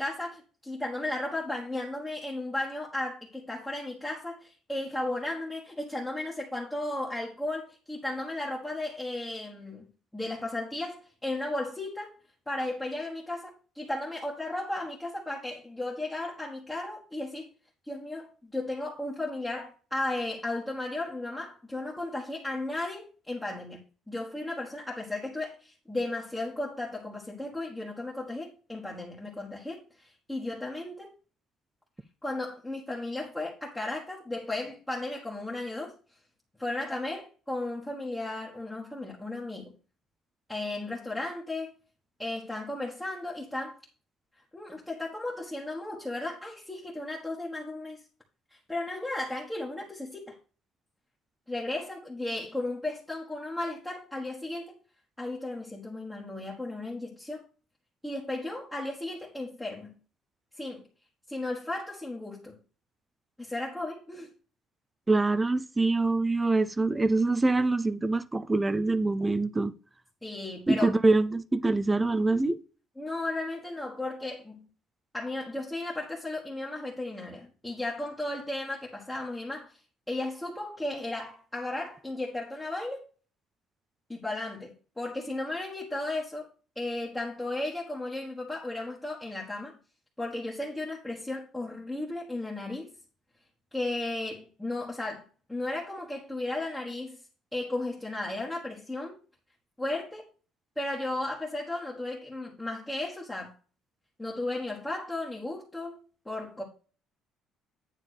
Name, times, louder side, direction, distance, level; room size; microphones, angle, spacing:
voice 1, 0.0-9.9 10.1-12.1 12.5-17.5 17.9-31.1 32.2-35.9 36.6-39.7 40.5-41.7 42.2-43.8 44.5-48.0 48.5-50.4 51.5-54.8 55.2-57.4 58.0-59.9 60.6-60.9 61.3-62.5 63.4-64.3 70.2-70.9 73.0-74.7 75.1-79.8 80.1-83.0 84.1-86.5 86.7-89.7 90.2-92.9 93.7-95.2 95.5-97.2 97.5-99.2 99.8-100.3 100.8-103.5 104.2-106.0 106.2-106.6, left 2 dB, 5° left, 1.4 m, -35 dB
voice 2, 65.1-69.7 70.7-72.6, right 2 dB, 15° right, 0.5 m, -25 dB
9.9 x 3.5 x 6.5 m
cardioid pair, 160°, 0 cm